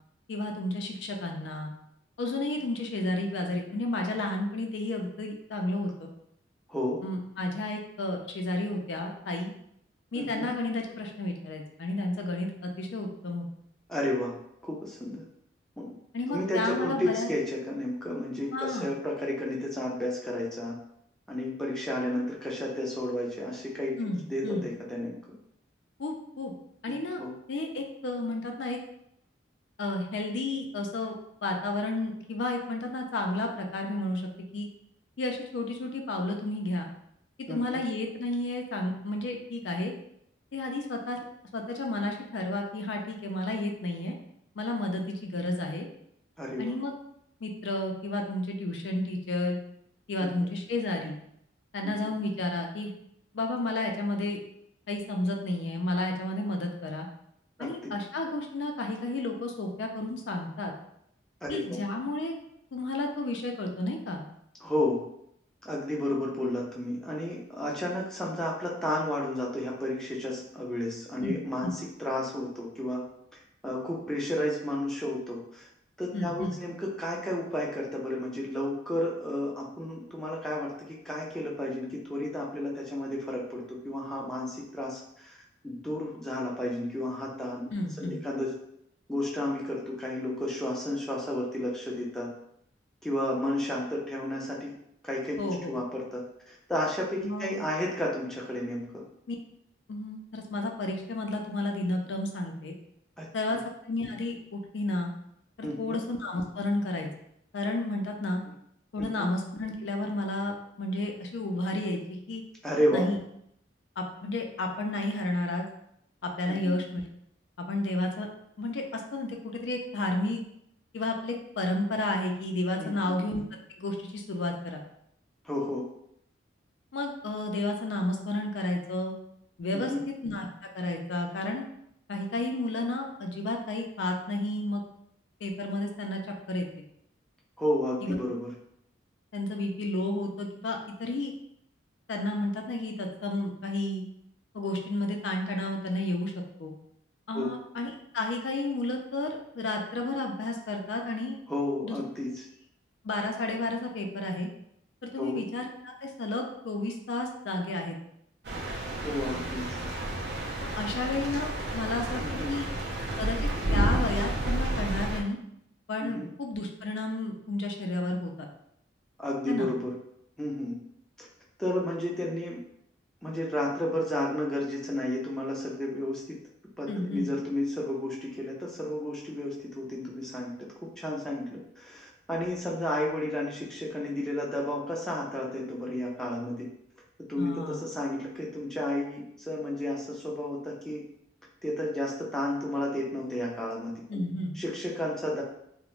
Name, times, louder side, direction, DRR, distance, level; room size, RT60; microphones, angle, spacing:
voice 1, 0.3-1.7 2.2-6.1 7.0-9.5 10.1-13.5 16.1-17.3 18.5-18.9 24.0-24.6 26.0-26.5 26.8-27.2 27.5-28.8 29.8-31.1 31.4-34.2 34.5-34.7 35.2-36.9 37.5-39.9 40.5-41.2 41.5-44.2 44.6-45.9 46.6-46.9 47.4-49.6 50.1-51.2 51.7-52.9 53.3-54.4 54.9-57.1 57.6-60.7 61.5-62.4 62.7-64.2 71.2-71.7 76.1-76.6 87.7-88.2 95.4-95.7 97.2-97.6 99.3-99.4 99.9-102.8 103.3-103.6 103.9-105.1 105.6-107.1 107.5-108.4 108.9-112.4 112.9-113.2 114.0-115.7 116.2-117.0 117.6-118.3 118.6-120.4 120.9-123.4 123.8-124.8 126.9-129.1 129.6-129.9 130.2-130.5 130.7-131.6 132.1-134.8 135.4-136.2 136.5-136.7 138.0-138.1 139.3-141.3 142.1-144.0 144.5-146.3 146.6-146.7 147.3-151.4 151.8-152.0 153.0-154.5 155.0-158.0 160.6-162.2 162.5-162.7 163.2-165.4 165.9-168.5 169.5-169.7 176.9-177.3 187.4-187.8 194.1-194.5, left 2 dB, 70° left, 2 dB, 0.4 m, -32 dB
voice 2, 6.7-7.0 10.1-10.5 13.9-14.4 14.6-15.2 15.8-15.9 16.3-20.8 21.3-24.0 24.3-25.2 26.9-27.3 37.5-37.8 46.4-46.7 50.2-50.5 57.6-57.7 61.4-61.8 64.6-65.0 65.6-73.0 73.6-75.7 76.0-85.4 85.6-87.7 88.0-88.5 89.1-92.3 93.0-94.7 95.0-99.0 103.2-103.6 105.6-106.0 109.0-109.3 112.6-113.1 116.5-116.7 122.8-123.1 125.4-125.8 129.9-130.0 137.6-138.5 147.3-147.5 151.5-152.4 155.2-155.4 159.0-159.8 162.2-162.5 166.0-166.3 169.2-170.0 170.4-170.7 171.2-171.3 171.6-172.6 173.2-176.2 176.8-180.7 181.0-186.7 187.3-191.0 191.6-194.2 194.6-195.4, left 1 dB, 5° left, -4 dB, 0.4 m, -32 dB
sound 1, 158.4-165.2, right 1 dB, 60° right, 0.4 m, -31 dB
2.4 x 2.1 x 3.0 m, 0.74 s
head